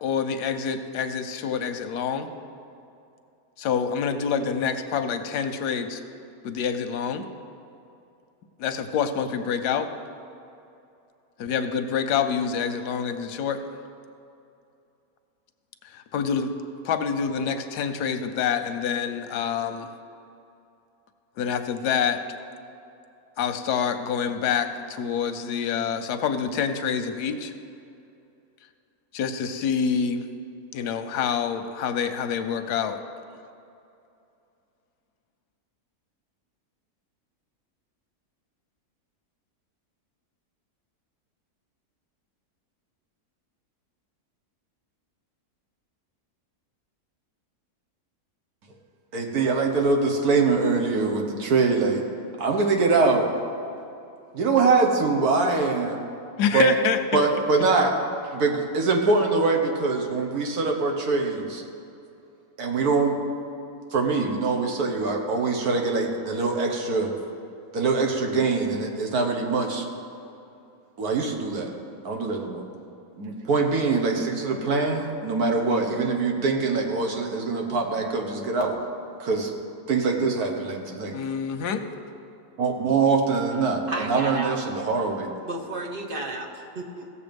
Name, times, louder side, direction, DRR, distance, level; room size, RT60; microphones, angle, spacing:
voice 1, 0.0-2.3 3.6-6.0 6.4-7.2 8.6-9.9 11.4-13.6 15.8-16.5 16.8-19.9 21.4-22.2 23.4-27.5 29.1-30.3 30.7-33.0 56.4-57.3 81.1-81.8, left 7 dB, 90° left, 8 dB, 1.3 m, -27 dB
voice 2, 49.1-52.0 52.4-53.3 54.3-56.0 56.5-56.8 57.1-57.9 58.3-61.6 62.6-63.2 63.9-67.1 67.7-69.9 71.0-71.7 72.0-72.6 73.2-78.8 79.2-79.5 79.9-81.2 82.6-85.3, right 4 dB, 70° right, 2 dB, 1.6 m, -23 dB
voice 3, 83.9-84.6 85.5-87.1, right 2 dB, 40° right, 2 dB, 1.1 m, -33 dB
16.5 x 7.1 x 5.2 m, 2.7 s
omnidirectional pair, 1.7 m